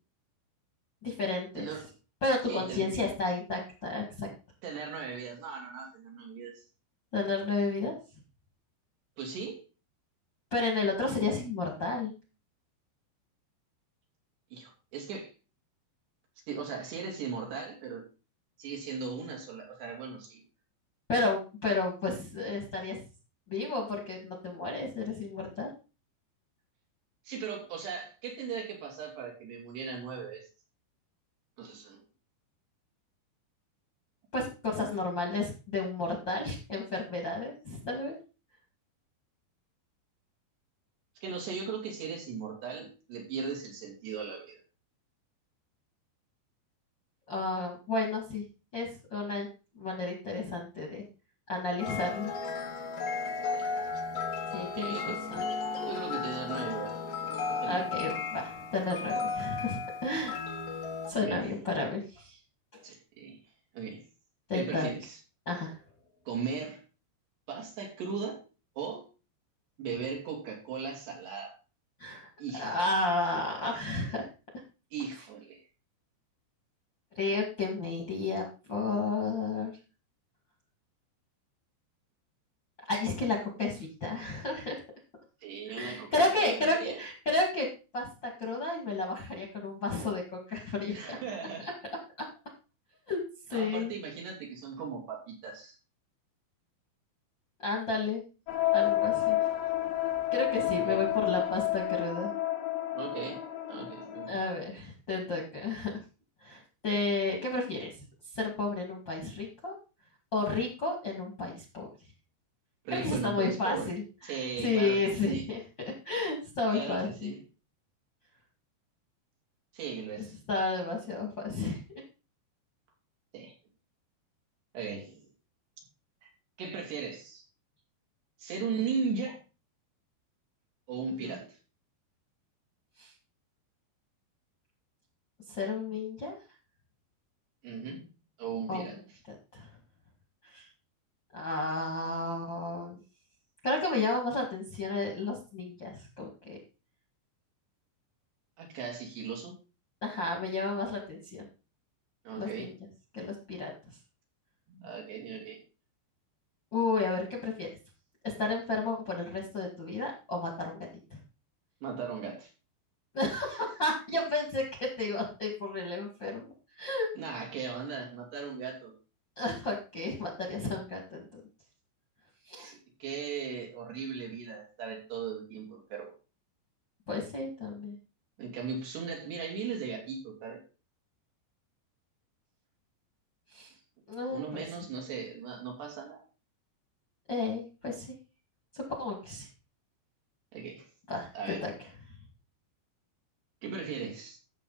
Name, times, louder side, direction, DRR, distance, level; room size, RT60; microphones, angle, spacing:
voice 1, 1.0-1.6 2.2-4.3 7.1-7.9 10.5-12.1 21.1-23.0 23.5-25.7 34.3-38.2 47.3-48.4 48.7-49.5 49.8-51.0 51.5-52.3 54.5-55.4 57.7-60.4 61.1-62.4 62.7-62.8 64.5-64.9 65.5-65.7 72.0-72.3 72.6-74.3 77.2-79.7 82.9-84.8 85.8-87.7 87.9-91.2 91.6-91.7 92.2-92.3 93.1-93.2 93.5-94.0 97.6-98.2 98.7-99.4 100.3-102.3 104.3-105.9 106.4-107.9 108.3-109.7 110.3-111.9 112.9-115.6 115.9-117.3 120.5-122.0 131.2-131.4 133.0-133.1 135.5-136.4 138.7-138.9 139.5-139.7 140.4-140.6 141.3-143.0 143.6-146.6 150.0-151.5 152.3-152.7 153.1-153.7 156.7-157.7 158.2-161.2 163.1-166.5 166.8-167.1 169.4-171.4 172.5-172.7 177.1-178.0 183.5-183.7 184.1-184.6 187.3-188.1 188.7-189.5 191.1-191.7, left 3 dB, 40° left, 1 dB, 1.9 m, -32 dB
voice 2, 1.5-1.9 2.5-2.9 4.6-6.6 9.2-9.6 14.5-15.3 16.5-18.1 18.6-20.4 27.2-30.4 31.6-32.0 41.2-44.6 53.5-53.6 54.8-55.2 55.8-57.0 57.5-57.8 61.2-61.4 62.8-63.4 63.7-64.0 64.5-65.2 66.3-66.8 67.5-68.4 68.8-69.1 69.8-71.5 72.4-72.9 74.9-75.6 85.4-87.0 90.9-91.7 93.5-95.7 100.7-101.0 102.9-103.4 103.7-104.4 112.8-113.9 114.2-115.5 116.7-117.4 119.7-120.4 123.3-123.5 124.7-125.3 126.2-126.3 126.6-127.4 128.4-129.4 130.9-131.6 137.6-138.0 138.4-139.0 148.6-149.5 152.2-152.8 154.7-155.6 161.8-162.5 167.2-168.9 172.6-176.1 178.4-180.6 184.3-186.2 190.5-190.9 191.3-191.6 193.6-194.4, right 6 dB, 65° right, 0 dB, 4.9 m, -38 dB
sound 1, 51.8-61.1, left 4 dB, 60° left, 1.6 m, -35 dB
sound 2, 98.5-104.3, left 14 dB, 85° left, 3.6 m, -30 dB
14.0 x 7.1 x 4.0 m, 0.32 s
omnidirectional pair, 5.2 m